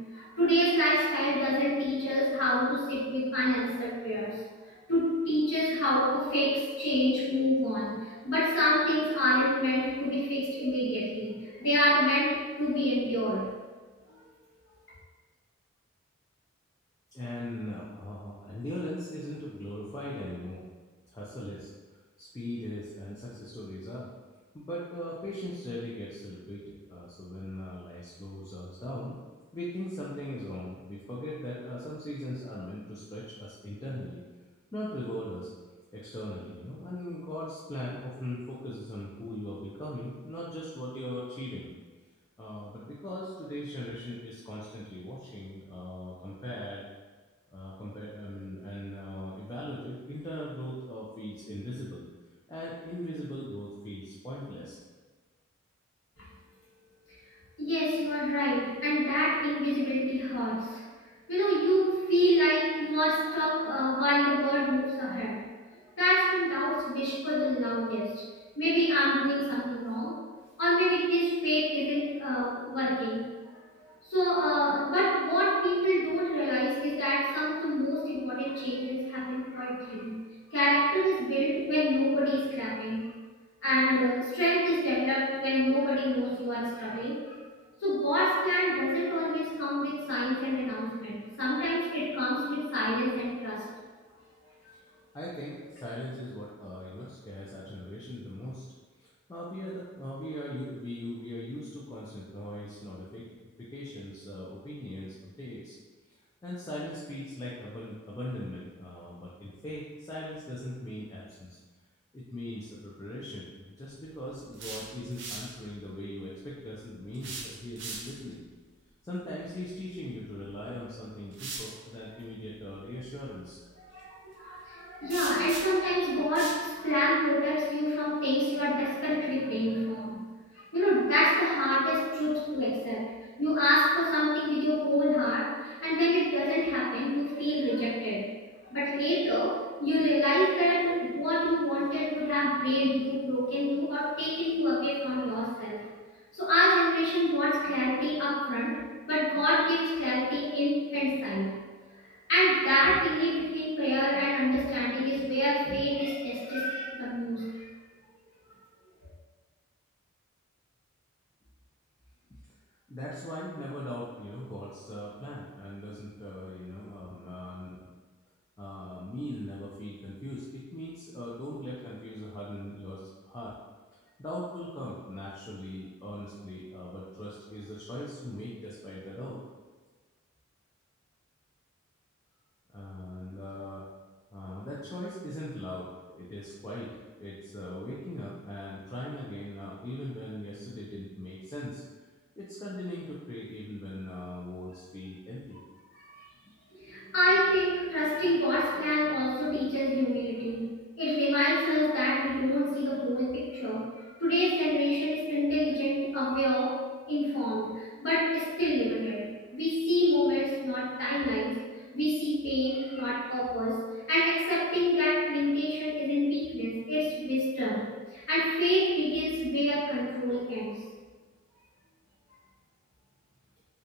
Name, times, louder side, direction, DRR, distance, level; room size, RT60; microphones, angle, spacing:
voice 1, 0.0-4.4 4.9-13.5 57.6-60.8 61.3-65.4 66.0-68.2 68.6-70.2 70.6-73.3 74.1-80.2 80.5-83.1 83.6-87.4 87.8-93.7 123.9-130.2 130.5-133.1 133.4-138.3 138.6-145.9 146.3-151.6 152.3-157.7 196.1-196.3 196.8-200.7 201.0-209.3 209.5-211.6 211.9-220.8, equal, 65° left, -8 dB, 1.0 m, -27 dB
voice 2, 17.1-20.7 21.1-21.7 22.2-24.1 24.5-29.2 29.5-34.2 34.7-35.5 35.9-41.7 42.4-46.8 47.5-52.1 52.5-54.8 94.7-94.9 95.1-98.6 99.0-103.2 103.6-105.8 106.4-111.6 112.1-118.4 119.0-123.6 162.9-167.9 168.6-173.5 174.2-179.4 182.7-183.9 184.3-191.8 192.4-195.6, left 1 dB, 20° left, -7 dB, 0.3 m, -40 dB
sound 1, 114.3-115.5 117.1-118.3 120.4-120.5 121.3-121.7 125.1-125.9 126.3-126.6, right 3 dB, 60° right, 0.4 m, -39 dB
2.8 x 2.2 x 2.5 m, 1.3 s
head